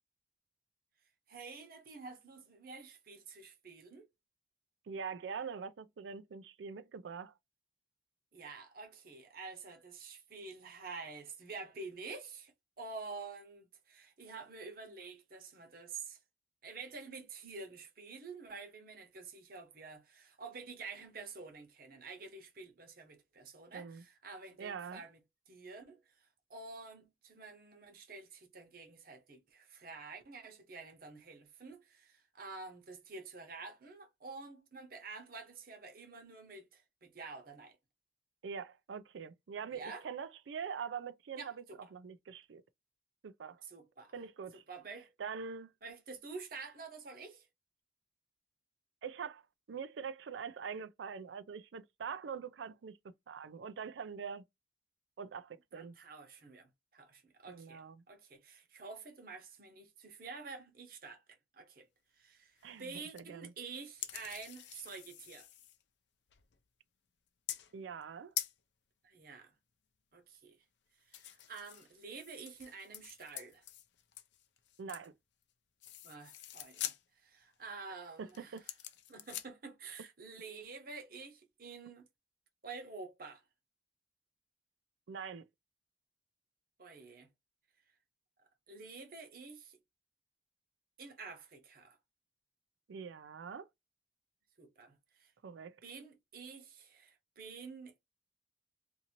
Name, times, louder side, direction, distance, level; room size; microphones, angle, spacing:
voice 1, 1.3-4.1 8.3-12.5 12.8-16.2 16.6-25.2 25.5-37.8 39.7-40.1 41.4-41.9 43.6-44.1 44.7-45.1 45.8-47.5 55.7-61.2 61.5-61.9 62.2-65.5 69.0-69.5 70.1-70.6 71.1-73.6 76.0-78.6 79.1-82.1 82.6-83.4 86.8-87.3 88.7-89.8 91.0-92.0 94.6-95.3 95.8-98.0, right 4 dB, 55° right, 0.9 m, -49 dB
voice 2, 4.9-7.3 23.7-24.0 24.6-25.0 38.4-41.6 41.9-42.6 43.2-43.6 44.1-44.6 45.2-45.7 49.0-49.4 49.7-53.0 53.3-54.4 55.2-56.0 57.5-58.0 62.6-63.5 67.7-68.3 74.8-75.1 78.2-78.6 85.1-85.5 92.9-93.7 95.4-95.8, right 6 dB, 90° right, 0.4 m, -44 dB
sound 1, 62.6-62.9 63.1-63.2 63.8-65.8 66.3-66.6 67.5-67.8 68.0-68.1 68.4-68.6 71.1-75.1 75.4-75.5 75.8-77.0 77.5-77.8 78.3-79.5, left 12 dB, 75° left, 0.5 m, -45 dB
2.6 x 2.6 x 2.9 m
head